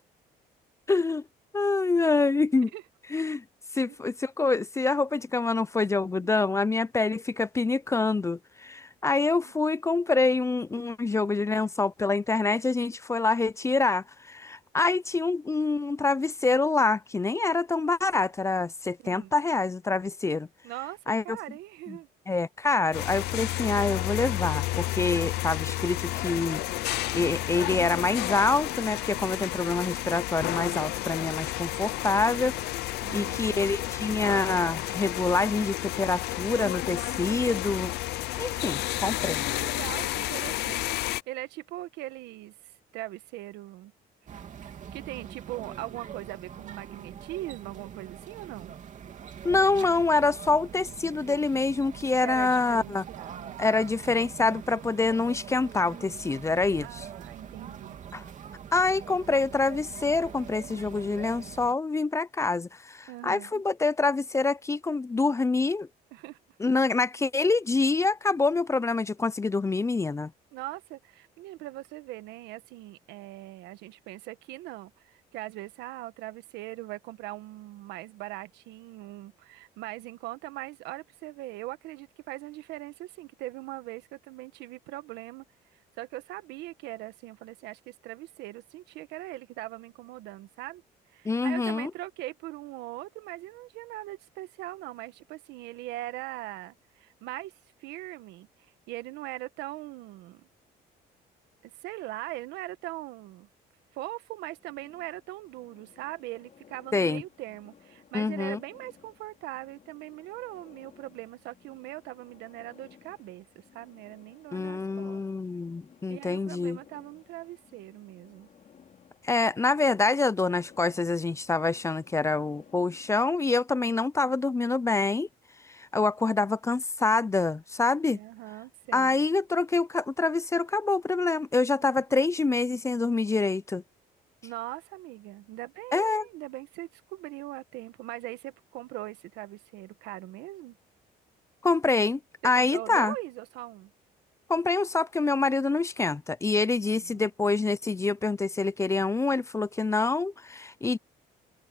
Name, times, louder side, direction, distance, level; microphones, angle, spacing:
voice 1, 0.9-1.2 1.5-2.7 3.1-3.4 3.7-20.5 21.1-21.4 21.9-22.0 22.3-32.5 32.9-37.9 38.4-39.5 49.4-53.0 53.6-57.1 58.1-58.2 58.7-65.9 66.6-70.3 91.2-91.9 106.9-107.2 108.1-108.6 114.5-116.8 119.2-125.3 125.7-128.2 128.9-133.8 135.9-136.2 141.6-143.1 144.5-151.0, left 3 dB, 15° left, 0.5 m, -26 dB
voice 2, 20.6-22.1 27.1-27.7 32.3-32.7 33.0-33.7 34.0-34.2 36.1-36.2 39.5-42.5 42.9-43.9 44.6-48.8 52.2-53.6 56.8-58.0 63.1-63.6 66.1-66.4 70.5-85.4 86.0-90.8 91.1-97.5 97.8-98.5 98.9-100.5 101.6-103.5 103.9-115.2 116.1-118.5 128.1-129.2 131.8-131.9 134.4-140.7 142.4-143.9 146.9-147.3, right 17 dB, 90° right, 1.4 m, -41 dB
sound 1, 22.9-41.2, left 18 dB, 75° left, 0.5 m, -31 dB
sound 2, 44.3-61.7, right 8 dB, 45° right, 3.1 m, -43 dB
Air portal, 104.5-123.5, left 8 dB, 45° left, 4.1 m, -58 dB
cardioid pair, 110°, 17 cm